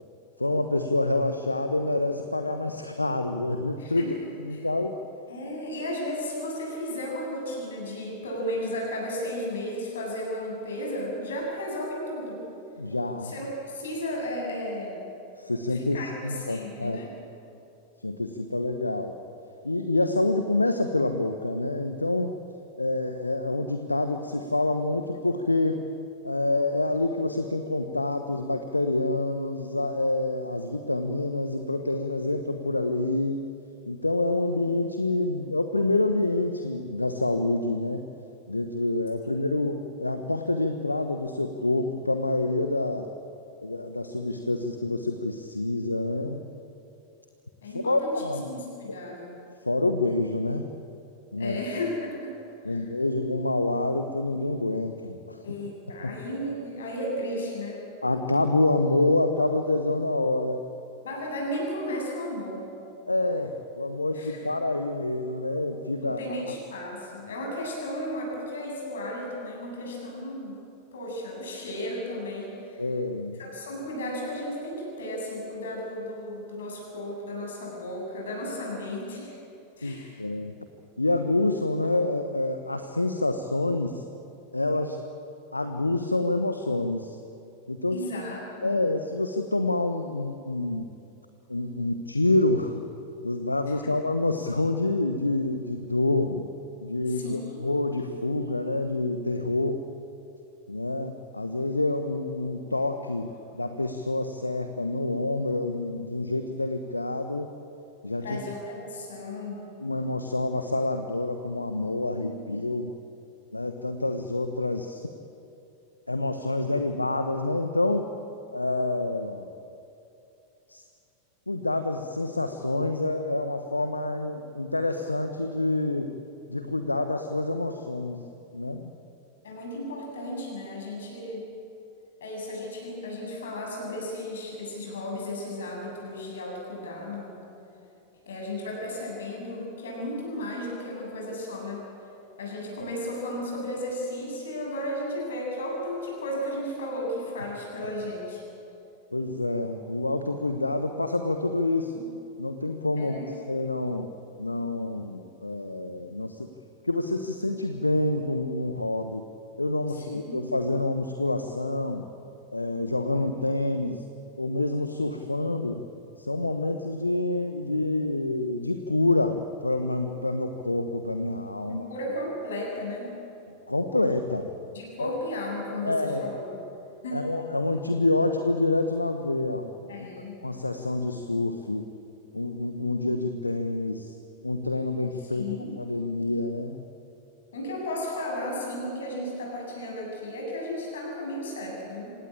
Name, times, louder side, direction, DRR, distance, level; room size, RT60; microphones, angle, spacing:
voice 1, 0.4-5.0 12.8-13.4 15.4-17.0 18.0-19.2 19.6-22.3 22.8-25.8 26.2-33.5 33.9-38.1 38.5-43.1 43.6-46.5 47.7-48.5 48.9-49.0 49.6-50.6 51.3-51.6 52.6-55.4 56.0-56.2 58.0-60.6 63.1-66.2 72.8-73.4 79.8-80.5 81.0-84.0 84.5-85.0 85.5-87.2 87.7-88.0 88.6-90.9 91.5-92.8 93.2-96.5 96.8-99.9 100.7-107.5 108.0-108.4 109.8-112.9 113.5-115.0 116.1-118.1 118.5-119.5 120.7-120.8 121.5-126.1 126.5-128.2 128.5-128.9 142.8-142.9 149.1-151.9 152.4-153.2 153.5-154.1 154.4-156.5 156.8-159.3 159.6-162.1 162.5-164.0 164.4-165.8 166.2-171.9 173.7-174.5 175.0-175.1 175.8-176.3 177.1-180.1 180.4-181.9 182.3-184.1 184.4-186.8, left 2 dB, 85° left, 8 dB, 1.1 m, -27 dB
voice 2, 3.8-4.1 4.5-4.6 5.3-12.4 13.2-15.0 15.7-17.1 39.2-39.6 47.6-48.1 48.5-49.3 51.4-52.4 52.6-52.8 55.4-57.8 61.0-62.6 64.1-64.5 66.0-70.5 70.9-72.8 73.4-79.3 79.8-80.2 87.9-88.8 93.8-93.9 97.1-97.7 108.2-109.7 129.4-131.4 132.2-137.4 138.3-141.8 142.4-148.4 151.9-152.0 153.0-153.3 159.9-160.5 171.7-173.1 174.7-176.6 177.0-177.2 179.9-180.4 185.3-185.7 187.5-192.1, left 1 dB, 65° left, -1 dB, 8.0 m, -34 dB
26.0 x 17.5 x 8.8 m, 2.8 s
figure-of-eight pair, 90°, 0 cm